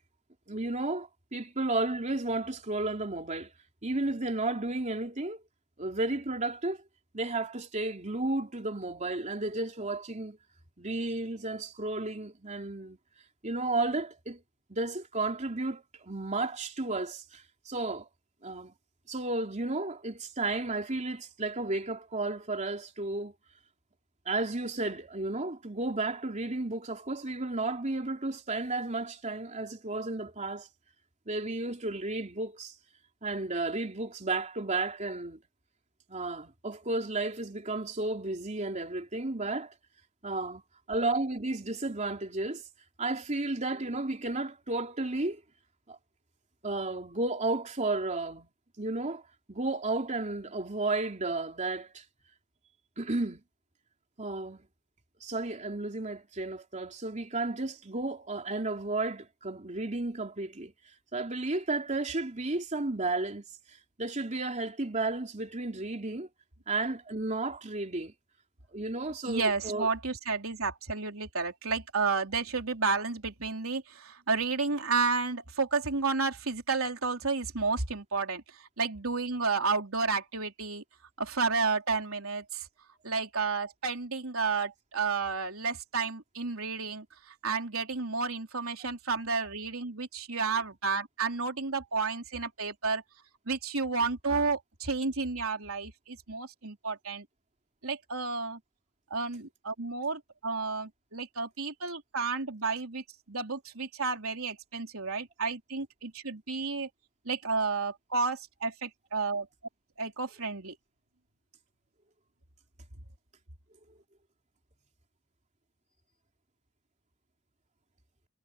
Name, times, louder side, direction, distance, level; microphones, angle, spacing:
voice 1, 0.5-3.5 3.8-5.4 5.8-6.8 7.1-10.4 10.8-13.0 13.4-14.4 14.7-18.1 18.4-18.7 19.1-23.3 24.3-30.7 31.3-32.7 33.2-35.4 36.1-39.7 40.2-40.6 40.9-42.6 43.0-45.4 45.9-46.0 46.6-48.5 48.8-49.2 49.5-52.0 53.0-53.4 54.2-54.7 55.2-60.7 61.1-63.4 64.0-66.3 66.7-68.1 68.7-69.9, right 2 dB, 35° right, 3.3 m, -33 dB
voice 2, 69.3-80.8 81.2-82.7 83.0-93.0 93.5-97.3 97.8-98.6 99.1-106.9 107.3-109.5 110.0-110.8, right 4 dB, 85° right, 3.6 m, -31 dB
head